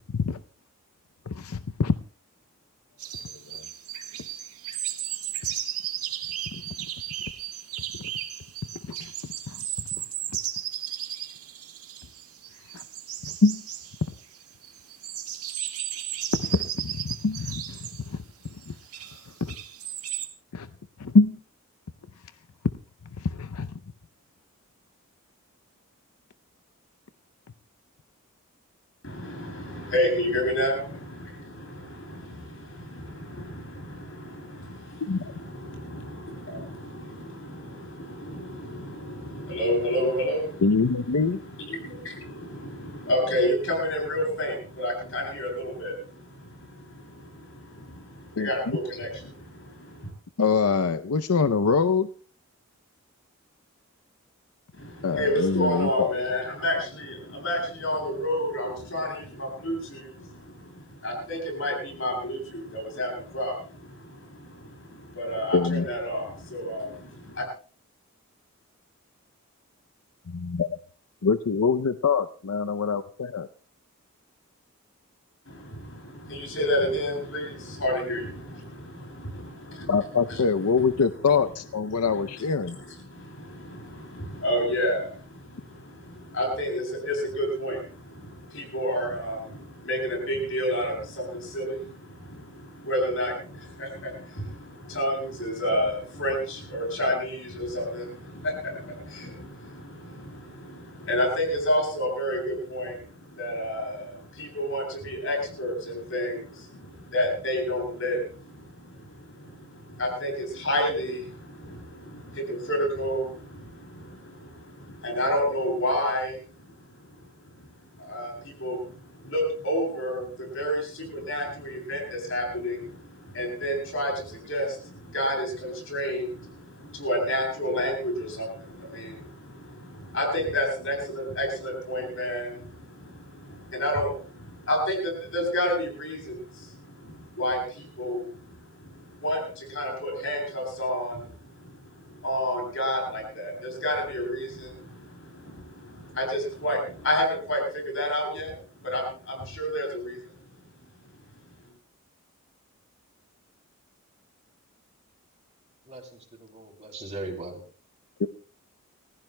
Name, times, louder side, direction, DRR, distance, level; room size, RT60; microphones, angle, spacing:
voice 1, 1.3-2.0 3.5-3.6 6.5-6.6 8.9-9.1 9.5-9.9 12.7-12.8 13.4-13.6 16.3-18.2 18.5-18.7 19.4-19.5 20.5-20.7 21.0-21.4 23.1-23.7 35.1-35.2 40.6-41.4 48.4-48.8 50.4-52.1 55.0-56.2 65.5-65.9 70.3-70.8 71.2-73.5 79.9-82.8 158.2-158.3, left 4 dB, 85° left, 12 dB, 0.6 m, -24 dB
sound 1, 3.0-18.1 18.5-20.3, right 11 dB, 90° right, 1.9 m, -35 dB
voice 2, 29.0-40.6 41.6-50.1 54.8-67.5 75.5-79.9 82.0-82.1 82.6-116.4 118.0-138.5 138.8-148.6 148.8-150.2, equal, 60° left, 2 dB, 7.9 m, -30 dB
voice 3, 155.9-157.6, right 2 dB, 30° right, 3 dB, 2.8 m, -39 dB
30.0 x 15.0 x 2.2 m, 0.39 s
head